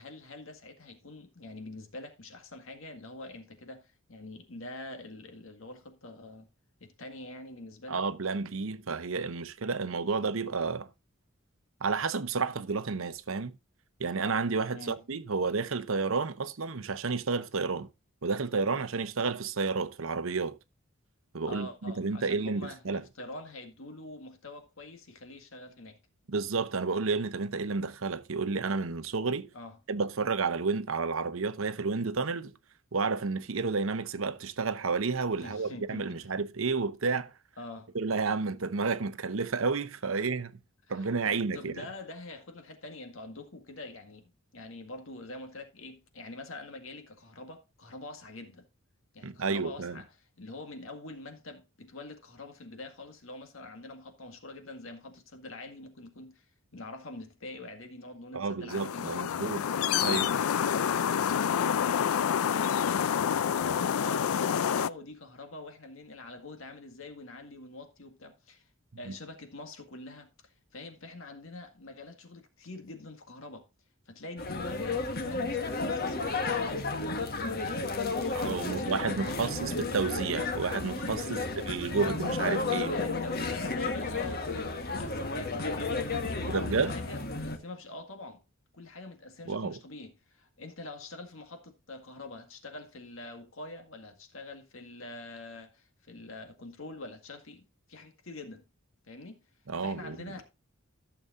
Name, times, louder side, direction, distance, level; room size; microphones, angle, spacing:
voice 1, 0.0-6.5 6.8-8.0 14.7-15.0 21.5-26.0 29.5-29.8 35.4-36.2 37.6-37.9 40.9-48.7 49.1-56.5 56.7-59.6 60.3-68.7 69.0-73.7 74.1-76.9 77.5-79.7 81.1-81.5 82.9-88.4 88.7-98.6 99.0-99.4 99.8-100.4, left 2 dB, 70° left, 1.9 m, -45 dB
voice 2, 7.9-10.9 11.8-13.5 14.0-17.9 18.2-20.6 21.3-23.0 26.3-29.5 29.9-32.5 32.9-37.3 37.9-40.5 40.9-41.8 49.2-50.0 58.3-59.6 60.0-60.3 69.1-69.2 78.3-81.4 81.7-82.9 86.5-86.9 89.5-89.8 99.7-100.2, right 4 dB, 70° right, 0.8 m, -31 dB
sound 1, 58.7-64.9, left 8 dB, 90° left, 0.4 m, -28 dB
sound 2, 74.4-87.6, left 3 dB, 45° left, 1.4 m, -32 dB
14.5 x 7.0 x 2.6 m
head